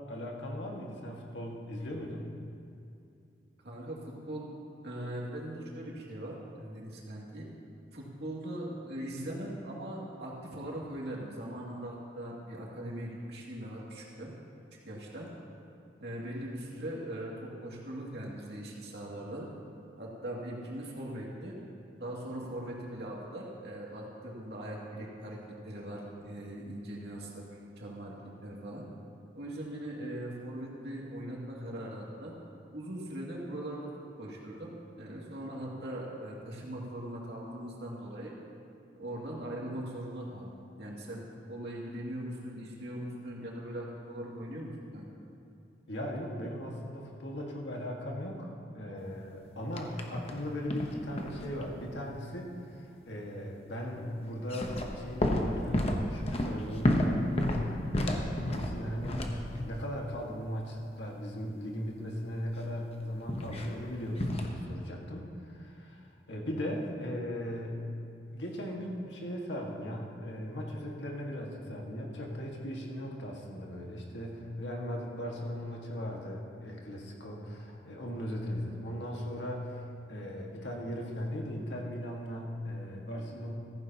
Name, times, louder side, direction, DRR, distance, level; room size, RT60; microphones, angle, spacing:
voice 1, 0.1-2.3 45.9-67.9 68.3-83.5, equal, 80° left, -1 dB, 1.8 m, -38 dB
voice 2, 3.6-4.5 4.8-7.5 7.9-14.3 14.9-15.3 16.0-19.5 20.0-21.6 21.9-25.4 25.6-28.2 28.4-28.8 29.3-32.4 32.7-33.9 34.2-38.3 39.0-40.5 40.8-45.1, right 1 dB, 65° right, -4 dB, 2.4 m, -40 dB
sound 1, 49.8-50.4 50.7-51.9 54.4-59.9 63.3-63.7 64.2-64.5, left 1 dB, 35° left, 0.9 m, -31 dB
15.0 x 15.0 x 2.9 m, 2.6 s
head